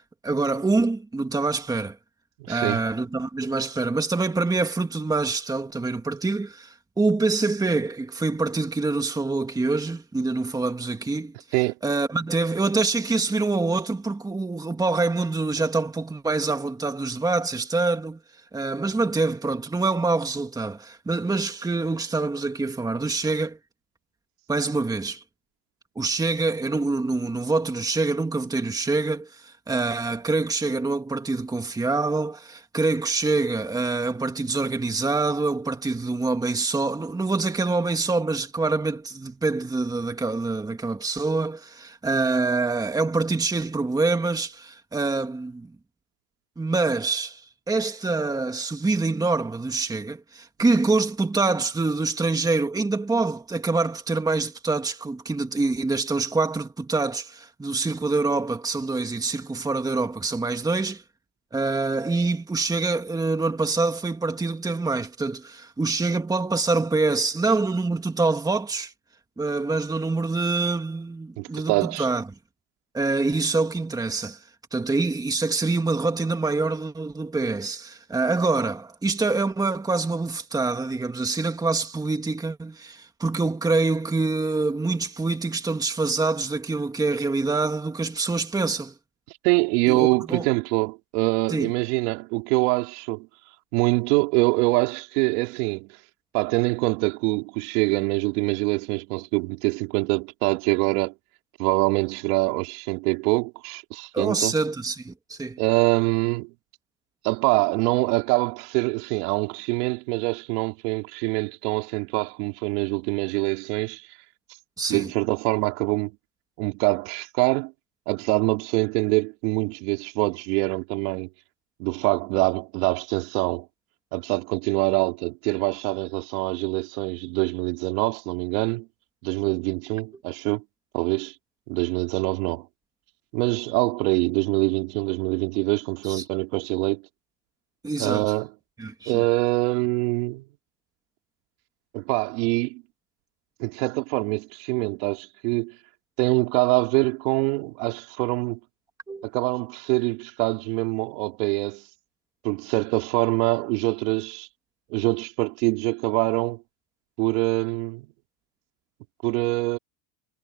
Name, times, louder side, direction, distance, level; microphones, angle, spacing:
voice 1, 0.2-2.0 2.5-11.4 11.8-18.2 18.5-23.6 24.5-25.2 26.0-45.7 46.6-61.0 61.5-68.9 69.4-72.2 72.9-74.4 74.7-88.9 89.9-90.5 91.5-91.7 104.1-105.6 114.8-115.1 136.0-136.3 137.8-138.3 138.8-139.1 149.1-149.2, right 3 dB, 5° right, 2.1 m, -25 dB
voice 2, 2.4-2.8 11.5-11.8 71.4-72.1 89.4-93.3 93.7-95.9 96.3-101.1 101.6-104.5 105.6-106.5 107.2-114.0 114.9-116.1 116.6-117.7 118.1-121.3 121.8-123.7 124.1-128.9 129.2-130.6 130.9-131.3 131.7-132.7 133.3-137.0 138.0-138.5 139.1-140.4 141.9-142.8 143.6-145.8 146.2-148.6 149.2-151.8 152.4-154.5 154.9-156.6 157.2-158.1 159.2-159.8, right 26 dB, 65° right, 4.5 m, -24 dB
supercardioid pair, 150°, 49 cm